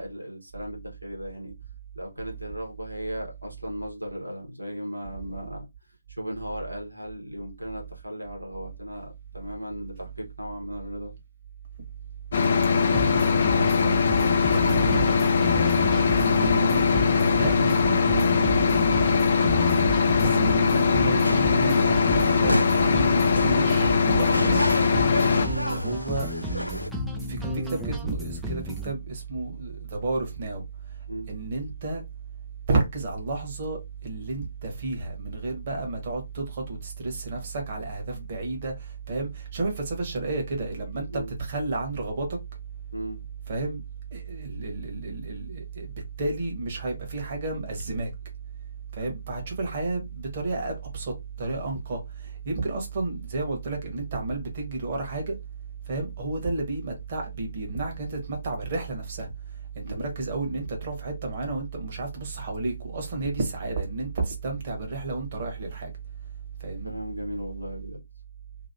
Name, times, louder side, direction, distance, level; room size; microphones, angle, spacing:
voice 1, 0.0-1.5 1.9-5.6 6.1-11.2 31.1-31.3 41.1-41.3 42.9-43.2 59.9-60.1 66.8-68.0, equal, 85° right, 1.3 m, -36 dB
sound 1, 12.3-25.5, left 5 dB, 45° left, 0.6 m, -21 dB
sound 2, 12.9-28.9, left 1 dB, ahead, 0.5 m, -32 dB
voice 2, 14.4-15.7 16.2-24.7 25.5-26.3 27.3-27.4 27.7-30.6 31.3-32.0 32.7-33.8 34.0-38.7 39.1-41.1 41.4-42.3 43.5-43.8 44.1-45.9 46.2-48.1 49.0-51.1 51.4-52.0 52.4-55.3 55.9-59.3 59.7-65.9 66.6-66.9, right 3 dB, 35° right, 1.3 m, -31 dB
sound 3, 21.2-26.9, equal, 85° left, 0.3 m, -31 dB
3.0 x 2.7 x 2.7 m
figure-of-eight pair, 145°, 0 cm